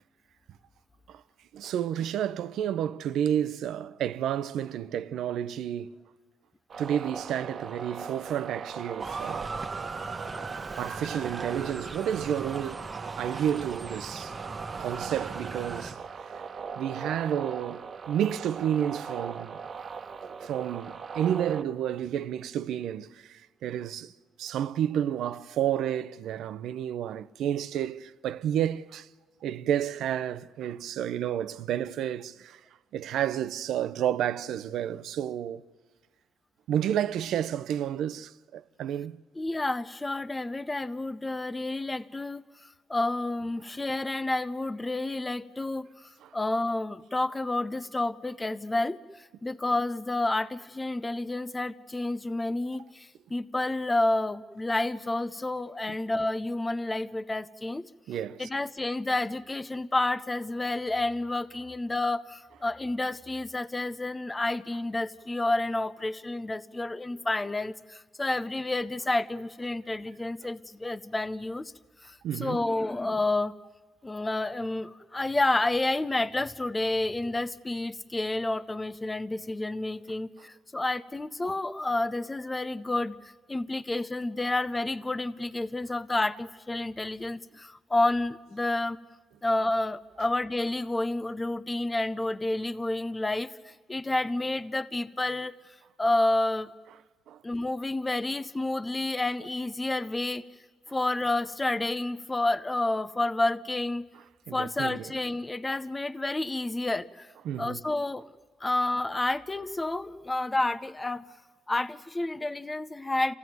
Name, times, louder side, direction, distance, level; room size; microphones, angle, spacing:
voice 1, 1.5-6.0 6.8-9.6 10.8-12.9 13.2-14.4 14.8-16.0 16.8-19.6 20.4-24.1 24.4-29.1 29.4-32.6 32.9-35.6 36.7-39.2 46.2-46.3 55.9-56.0 58.1-58.5 70.4-70.5 72.2-72.6 97.3-97.4 104.5-105.1 107.4-107.8, right 10 dB, 80° right, 0.7 m, -30 dB
sound 1, 6.7-21.6, right 5 dB, 50° right, 1.2 m, -40 dB
Motor vehicle (road) / Siren, 9.0-15.9, right 3 dB, 30° right, 1.1 m, -39 dB
voice 2, 10.2-11.0 39.4-42.4 42.9-57.9 58.4-71.7 72.0-73.5 74.0-83.2 83.5-89.0 89.4-95.6 96.0-96.7 97.4-100.4 100.9-104.0 104.5-107.3 107.6-108.2 108.6-111.2 111.7-113.3, left 2 dB, 20° left, 0.6 m, -30 dB
27.0 x 15.5 x 9.4 m
cardioid pair, 90°, 0 cm